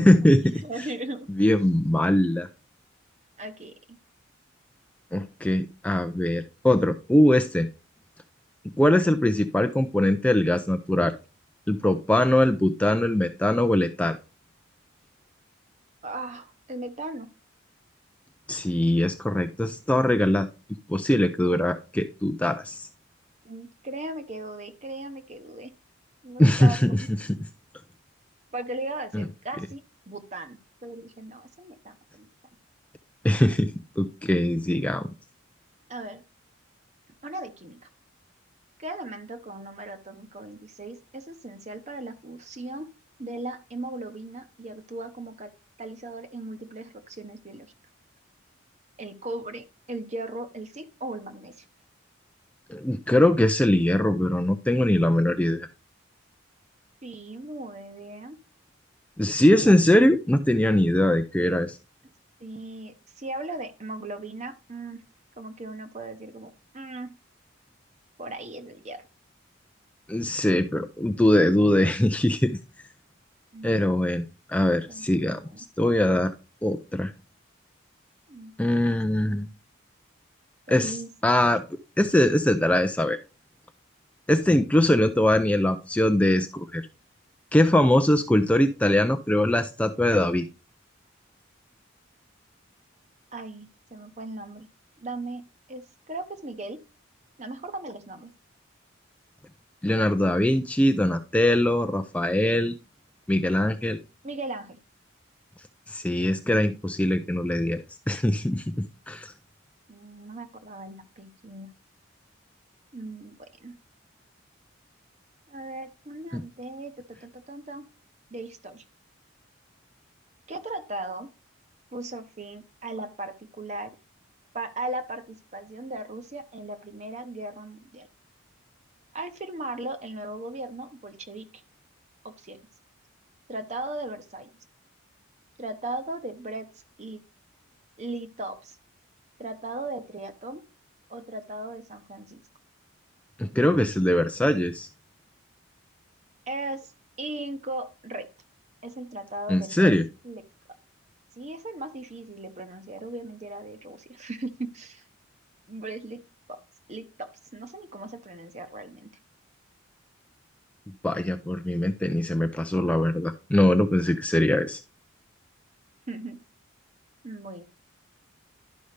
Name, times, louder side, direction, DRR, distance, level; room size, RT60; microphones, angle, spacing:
voice 1, 0.0-0.6 1.4-2.5 5.1-7.7 8.8-11.1 11.7-14.2 18.5-20.5 20.9-22.9 26.4-27.4 29.1-29.2 33.2-35.1 52.7-55.7 59.2-61.8 70.1-72.6 73.6-76.3 76.6-77.1 78.6-79.5 80.7-81.0 81.2-81.6 82.0-83.2 84.3-86.8 87.5-90.5 99.8-102.8 103.3-104.0 105.9-109.3 116.3-116.4 143.4-144.9 149.5-150.0 161.0-164.8, left 1 dB, 5° left, 8 dB, 0.4 m, -22 dB
voice 2, 0.6-1.3 3.4-4.0 16.0-17.3 23.4-25.7 26.2-27.1 28.5-32.3 35.9-36.2 37.2-37.8 38.8-42.9 43.2-45.5 45.8-47.7 49.0-51.7 57.0-58.4 59.6-59.7 62.4-65.0 65.4-67.2 68.2-69.1 73.5-73.8 74.9-75.6 78.3-79.0 79.3-79.4 80.7-81.4 93.3-94.7 95.0-96.8 97.4-98.3 104.2-104.8 109.9-111.7 112.9-113.8 115.5-116.9 117.2-117.9 118.3-118.8 120.5-121.3 121.9-124.0 124.5-128.1 129.1-131.5 132.2-132.6 133.5-134.5 135.6-136.7 137.0-137.2 138.0-138.8 139.4-140.6 141.1-142.4 146.5-146.9 147.2-148.3 148.8-149.9 150.2-150.4 151.4-155.1 155.7-156.2 156.5-156.6 156.9-159.1 166.1-166.4 167.2-167.6, right 2 dB, 35° right, 10 dB, 0.8 m, -37 dB
11.5 x 5.4 x 3.2 m, 0.30 s
head